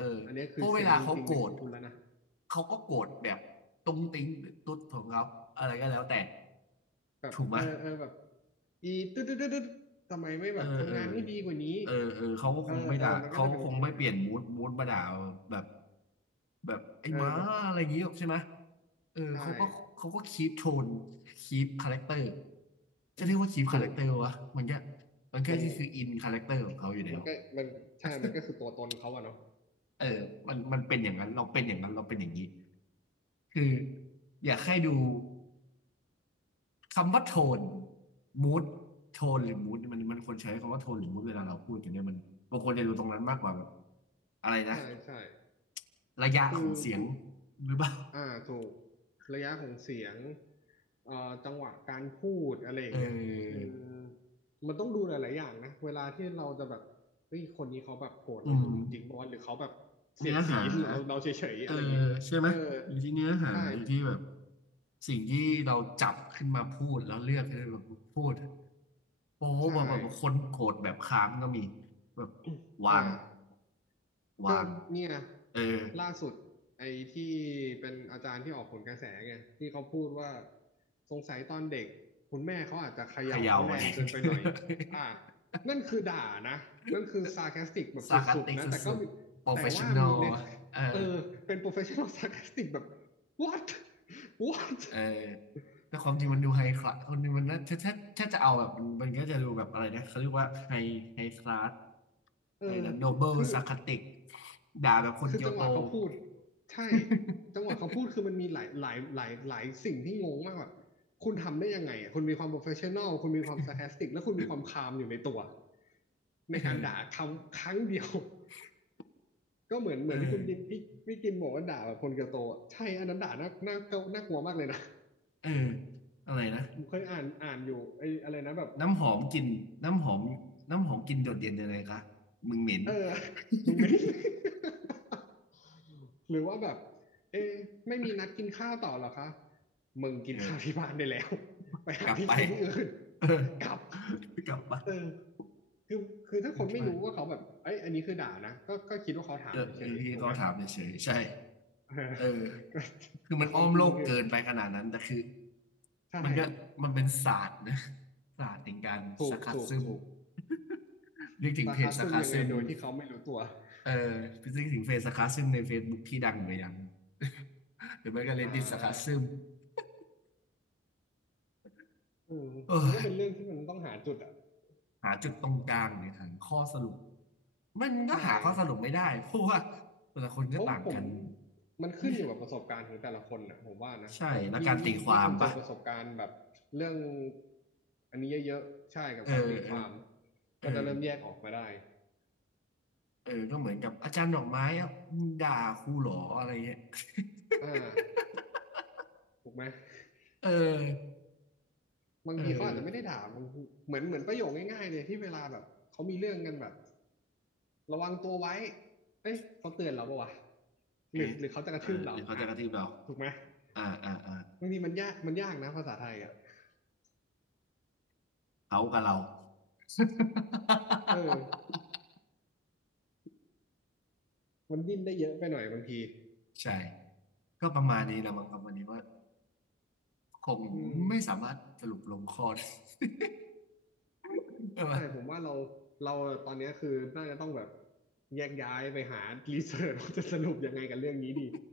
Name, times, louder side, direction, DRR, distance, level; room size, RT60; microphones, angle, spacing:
voice 1, 0.0-1.9 7.2-8.1 8.8-9.7 10.1-11.9 12.7-14.1 17.1-17.5 19.3-19.7 23.2-23.3 23.7-23.9 25.5-25.8 26.8-29.4 44.7-45.4 46.5-47.1 48.1-48.7 49.3-50.4 51.0-53.1 53.5-54.2 54.6-56.8 57.3-59.7 60.2-62.0 62.5-62.8 63.5-63.8 69.7-70.1 72.4-72.6 72.9-73.2 74.5-75.3 75.9-76.4 76.8-80.5 81.1-81.9 82.3-84.5 84.9-85.2 85.6-89.1 89.6-90.6 90.9-92.9 93.4-93.8 94.1-95.0 95.5-95.8 96.2-96.3 102.6-103.0 103.4-103.6 105.3-107.0 107.5-110.7 111.2-115.5 116.5-118.3 118.6-118.7 119.7-124.9 126.8-128.7 132.9-133.3 133.7-136.8 137.3-139.3 139.9-142.9 143.6-144.0 144.9-145.1 145.9-150.4 151.9-152.2 152.5-153.1 153.4-154.1 156.1-156.5 159.2-160.0 161.7-163.9 168.4-169.0 172.3-174.3 178.1-178.6 180.6-181.3 181.8-186.3 186.7-187.3 188.1-190.0 190.6-191.8 197.6-197.9 199.4-200.1 202.2-205.6 205.9-206.7 207.9-208.8 209.2-210.4 211.1-212.5 213.1-213.5 214.6-216.7 221.1-221.4 224.7-226.1 230.7-231.1 234.9-235.7 236.0-237.7 238.3-241.5, left 2 dB, 40° left, 10 dB, 1.1 m, -38 dB
voice 2, 0.6-1.5 2.5-3.4 3.9-5.3 5.6-6.3 7.3-7.7 10.6-11.3 11.9-15.7 16.6-18.4 19.1-21.0 21.4-22.4 23.2-24.8 25.3-27.3 28.2-28.3 30.0-32.5 33.5-33.8 34.4-35.2 36.9-37.9 38.3-38.6 39.1-42.2 42.5-43.7 44.4-44.8 46.2-47.2 47.6-48.0 52.9-53.7 58.4-58.9 60.2-61.0 61.7-62.6 62.9-64.2 65.0-67.8 68.2-68.4 69.4-71.7 72.2-72.3 72.8-73.2 74.4-74.8 75.5-75.9 83.3-84.8 86.8-87.0 88.1-89.0 89.5-90.4 90.7-91.1 94.9-95.4 95.9-101.7 102.7-104.0 104.3-105.9 106.9-107.2 107.7-107.8 113.6-113.7 114.4-114.5 116.5-116.9 120.1-120.5 125.4-125.8 126.3-126.7 128.8-130.4 130.7-132.0 132.4-132.9 133.5-134.0 140.3-140.5 142.1-142.5 143.2-143.5 143.9-144.2 144.5-144.8 146.6-146.9 149.5-151.3 152.2-152.6 153.3-155.3 156.2-156.5 156.8-157.9 158.4-159.2 159.5-159.9 160.5-160.8 161.2-162.7 163.9-166.9 167.2-167.4 167.8-169.3 172.7-173.1 175.0-176.9 177.7-179.6 180.1-181.2 182.0-182.2 184.2-185.5 189.3-189.9 190.6-191.0 193.3-198.8 200.4-201.0 202.4-202.8 211.1-211.3 211.8-212.9 213.8-214.4 218.7-219.3 219.9-221.4 226.6-226.9 227.6-229.0 230.4-233.3 234.2-235.0 241.4-241.5, left 3 dB, 85° left, 12 dB, 1.3 m, -32 dB
28.0 x 27.5 x 4.3 m, 0.92 s
head